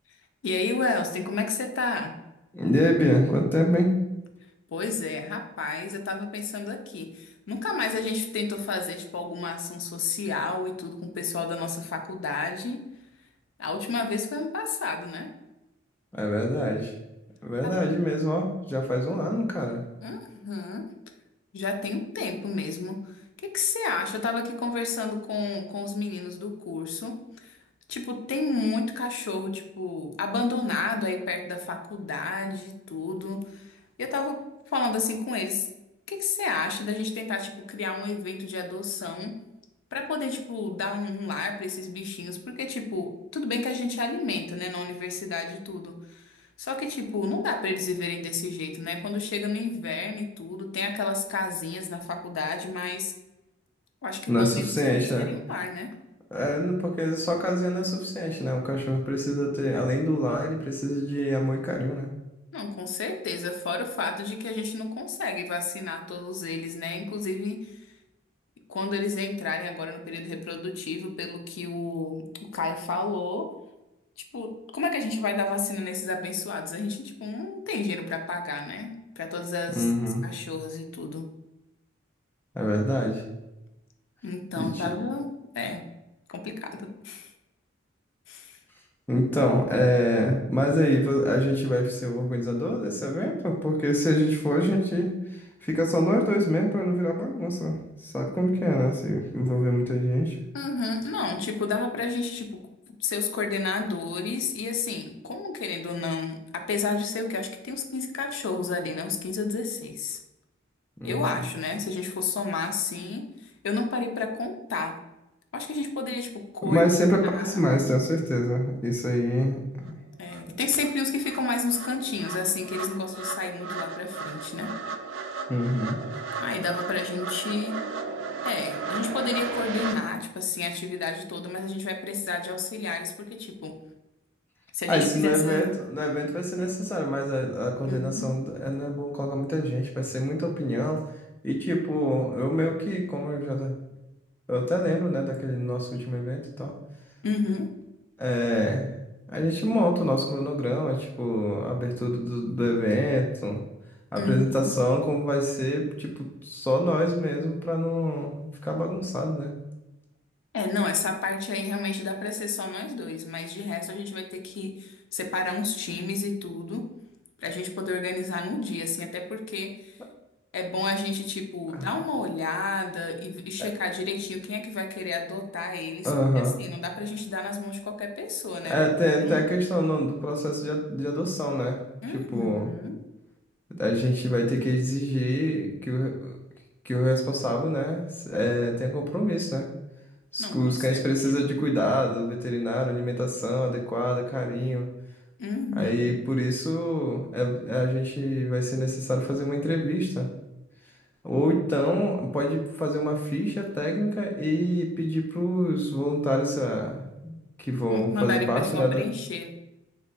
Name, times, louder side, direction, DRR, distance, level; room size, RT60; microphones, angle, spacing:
voice 1, 0.4-2.2 4.7-12.9 13.6-15.3 17.6-17.8 20.0-20.9 21.5-23.2 23.4-27.6 27.9-35.7 36.1-39.4 39.9-46.3 46.6-53.1 54.0-56.0 62.5-67.8 68.7-73.5 74.3-79.9 80.2-81.3 84.2-85.9 86.3-87.3 88.3-88.6 100.5-102.7 103.0-110.2 111.0-113.3 113.6-115.0 115.5-116.8 117.2-117.7 120.2-124.8 126.4-127.8 128.4-133.8 134.7-135.7 136.6-136.7 137.8-138.3 147.2-147.7 154.2-154.8 160.5-166.9 167.4-170.0 170.5-176.1 176.6-178.9 179.2-179.5 182.0-183.0 190.4-191.7 195.4-196.2 207.9-209.5, left 4 dB, 85° left, 7 dB, 0.4 m, -31 dB
voice 2, 2.5-4.0 16.1-16.9 17.4-19.8 54.3-55.3 56.3-62.1 79.8-80.3 82.5-83.2 84.6-84.9 89.1-100.4 111.0-111.4 116.6-120.0 125.5-126.0 134.9-141.0 141.4-143.8 144.5-146.8 148.2-148.9 149.3-153.6 154.1-159.6 171.7-171.9 173.6-173.7 176.0-176.6 178.6-181.8 182.1-182.7 183.7-186.3 186.8-189.7 190.3-194.9 195.8-200.3 201.2-207.4 207.7-209.0, equal, 10° left, 0 dB, 0.4 m, -26 dB
sound 1, 119.9-120.0 120.3-130.0, right 5 dB, 75° right, 0.3 m, -35 dB
3.3 x 2.1 x 3.8 m, 0.95 s
head